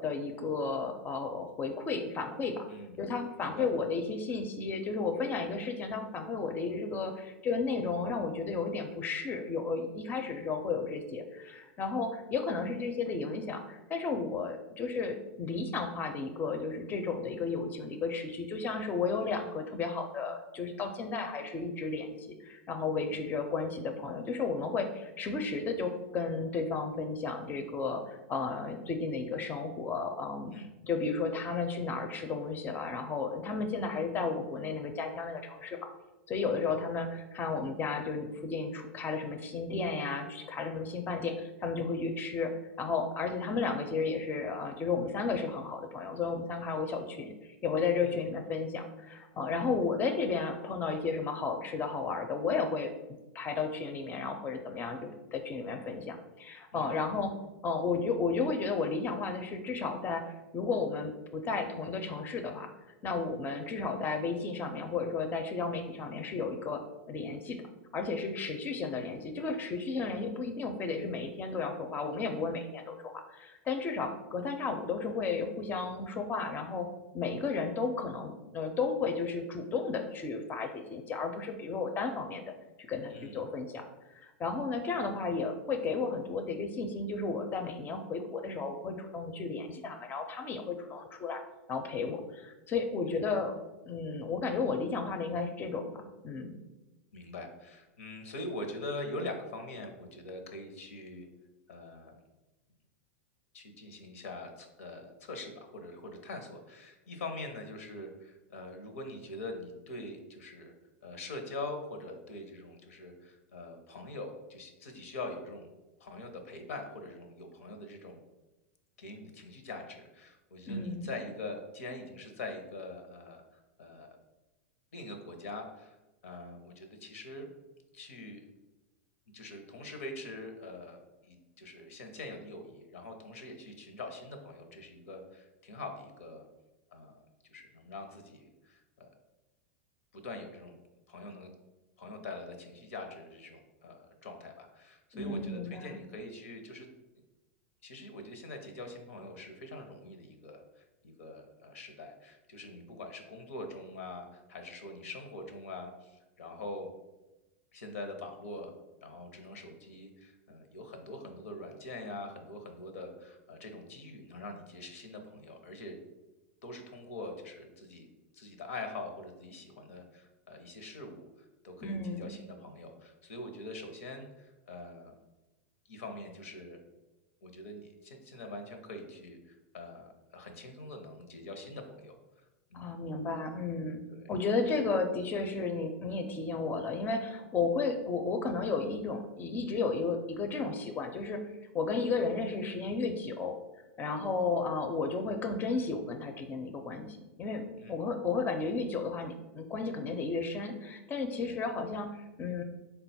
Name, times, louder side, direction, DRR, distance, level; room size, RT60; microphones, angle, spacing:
voice 1, 0.0-2.7 3.0-35.9 36.3-42.5 42.8-47.3 47.6-52.9 53.3-57.3 57.6-60.3 60.5-62.7 63.0-66.8 67.1-67.6 67.9-76.9 77.1-82.4 82.8-83.8 84.1-91.4 91.7-93.5 93.9-96.5 120.7-121.1 145.1-146.0 171.8-172.3 182.7-184.0 184.3-191.4 191.7-193.5 194.0-202.6, left 4 dB, 25° left, 5 dB, 0.4 m, -33 dB
voice 2, 2.7-3.0 3.4-3.7 23.1-23.2 30.5-30.7 36.5-36.7 48.0-48.2 56.7-57.0 83.1-83.4 93.1-93.4 97.1-101.3 101.7-102.2 103.5-110.7 111.0-115.7 116.0-118.2 119.0-124.2 124.9-126.0 126.2-127.5 127.9-128.4 129.3-136.5 136.9-137.2 137.5-139.1 140.1-140.8 141.1-141.5 142.0-146.9 147.8-156.9 157.7-158.7 159.0-166.0 166.6-168.1 168.3-175.2 175.9-176.8 177.4-182.1 182.7-182.9 183.3-183.4 184.1-184.2 197.8-198.0 201.4-201.6, left 2 dB, 85° left, 5 dB, 0.7 m, -44 dB
3.9 x 2.3 x 4.1 m, 1.0 s
hypercardioid pair, 110°, 7 cm